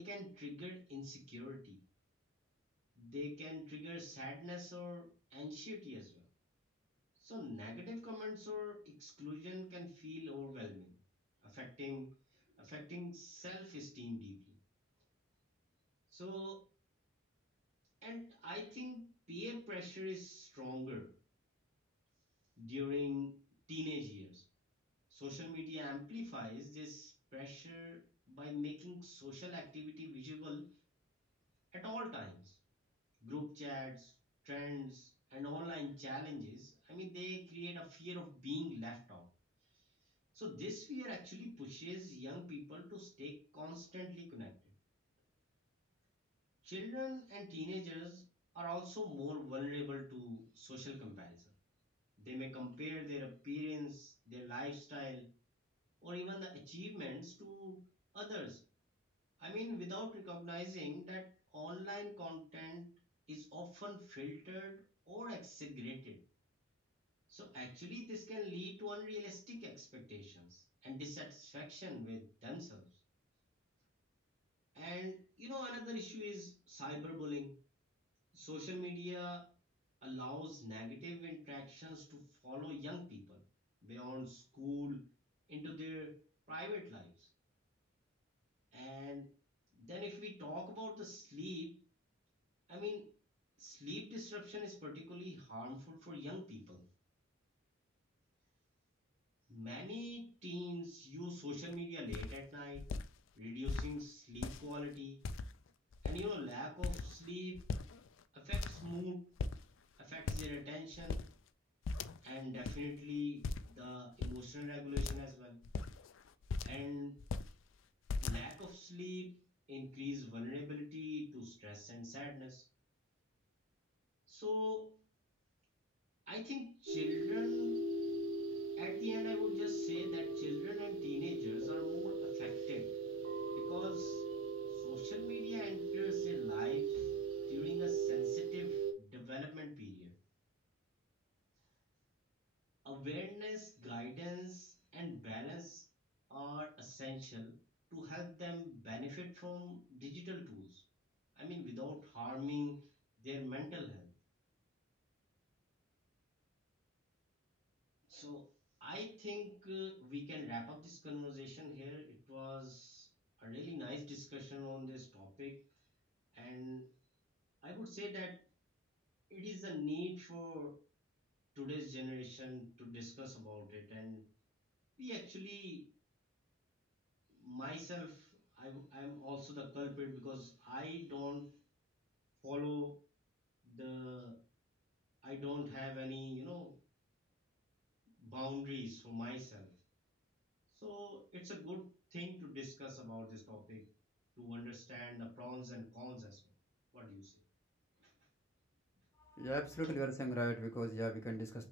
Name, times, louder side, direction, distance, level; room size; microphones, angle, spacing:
voice 1, 0.0-1.8 3.0-6.2 7.2-10.9 11.4-12.1 12.6-14.5 16.1-16.6 18.0-21.1 22.6-23.4 23.7-24.4 25.1-30.7 31.7-32.6 33.2-34.1 34.4-39.3 40.3-44.5 46.6-48.2 48.5-51.4 52.2-55.3 56.0-57.8 58.1-58.6 59.4-62.9 63.3-66.2 67.3-72.9 74.7-77.5 78.3-79.5 80.0-83.4 83.8-85.0 85.5-86.2 86.5-87.3 88.7-89.3 89.8-91.8 92.7-93.1 93.6-96.8 99.5-102.9 103.4-105.2 106.0-107.6 108.3-109.3 110.0-111.3 112.2-115.6 116.6-117.2 118.2-119.4 119.7-122.7 124.3-125.0 126.3-127.8 128.8-133.2 133.6-134.2 134.7-137.1 137.5-140.1 142.8-145.8 146.3-147.6 147.9-150.8 151.4-152.9 153.2-154.1 158.1-158.5 158.8-163.1 163.4-165.6 166.3-166.9 167.6-168.4 169.3-170.8 171.6-174.3 175.0-175.9 177.3-181.5 182.4-183.0 183.6-184.4 185.2-186.8 188.2-189.7 190.8-193.9 194.4-196.4 196.9-197.4 198.0-198.1, left 2 dB, 35° right, 2.0 m, -45 dB
sound 1, 101.7-101.8 102.1-102.4 102.7-103.0 103.7-103.9 104.3-104.8 105.2-105.7 105.9-106.4 106.8-107.3 107.5-108.2 108.5-109.0 109.4-109.6 110.2-110.6 110.9-111.3 111.8-112.4 112.6-112.8 113.4-113.8 114.2-114.4 115.0-115.3 115.6-116.8 117.2-117.5 118.1-118.7, left 3 dB, 65° left, 0.4 m, -39 dB
sound 2, 126.9-138.9, right 3 dB, 70° right, 0.9 m, -39 dB
voice 2, 199.2-201.6, right 1 dB, 15° left, 0.7 m, -39 dB
5.8 x 3.5 x 2.6 m
head